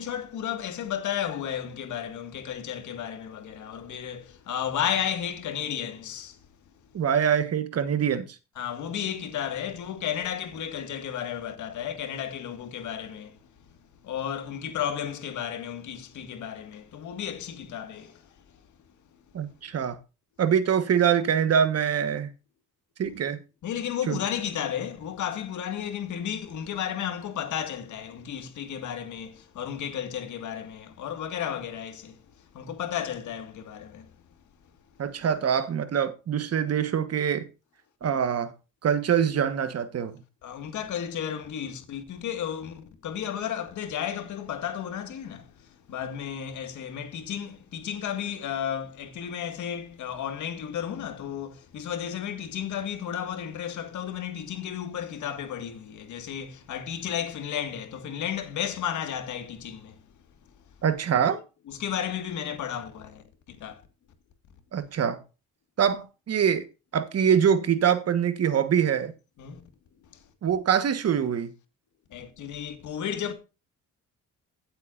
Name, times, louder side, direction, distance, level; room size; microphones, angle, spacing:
voice 1, 0.0-6.4 8.6-13.5 14.0-18.4 23.6-34.1 38.0-38.2 40.4-60.0 61.2-61.4 61.7-63.8 69.4-69.7 70.1-70.2 72.1-73.3, left 9 dB, 75° left, 1.9 m, -33 dB
voice 2, 6.9-8.2 19.3-20.0 20.4-22.3 23.0-23.4 24.1-24.2 35.0-37.5 38.0-38.5 38.8-40.2 60.8-61.4 64.7-65.2 65.8-66.6 66.9-69.1 70.4-71.5, right 8 dB, 55° right, 1.4 m, -24 dB
16.0 x 7.9 x 2.6 m
cardioid pair, 90°, 30 cm